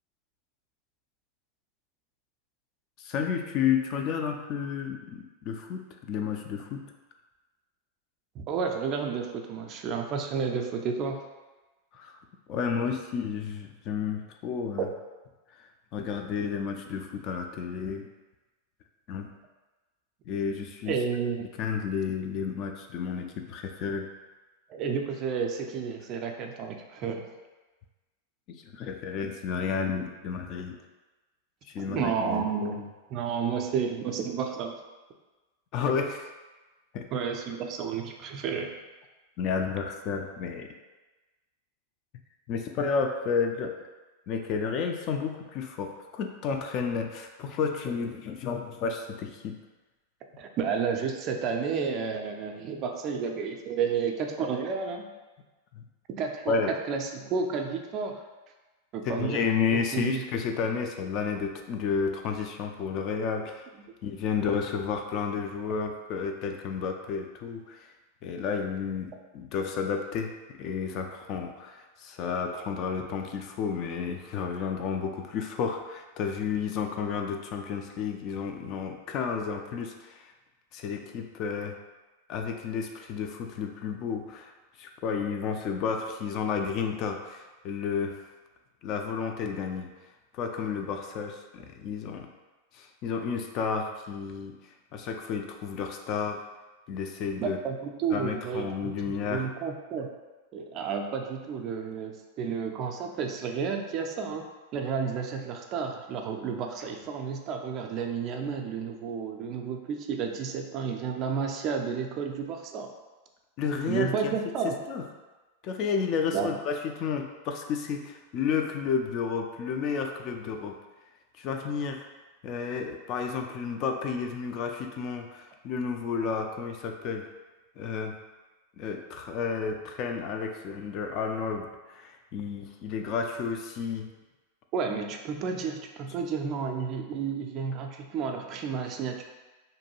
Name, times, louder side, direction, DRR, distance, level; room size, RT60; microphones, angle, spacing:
voice 1, 3.0-6.8 11.9-12.2 12.5-14.9 15.6-15.7 15.9-18.1 19.1-19.3 20.3-21.0 21.6-24.1 28.5-30.8 31.7-32.5 35.7-36.3 36.9-37.1 39.4-40.7 42.5-43.8 44.3-49.6 55.8-55.9 56.5-56.7 59.0-63.7 64.0-67.9 68.2-70.3 70.6-80.3 80.7-81.8 82.3-84.5 84.8-88.2 88.8-89.9 90.3-92.3 92.7-96.4 96.9-97.6 98.1-99.4 113.6-114.4 114.6-115.1 115.6-120.8 121.4-122.1 122.4-127.3 127.8-128.2 128.8-134.1, left 6 dB, 45° left, 4 dB, 0.3 m, -31 dB
voice 2, 8.4-11.2 14.8-14.9 20.9-21.5 24.7-27.3 31.8-34.8 37.1-38.8 50.4-55.0 56.1-56.6 56.9-58.2 58.9-59.4 59.7-60.2 97.4-100.1 100.5-104.5 104.7-112.9 113.9-114.7 116.3-116.5 134.7-139.2, right 6 dB, 40° right, 3 dB, 0.3 m, -31 dB
2.6 x 2.2 x 2.9 m, 1.2 s
figure-of-eight pair, 95°, 0 cm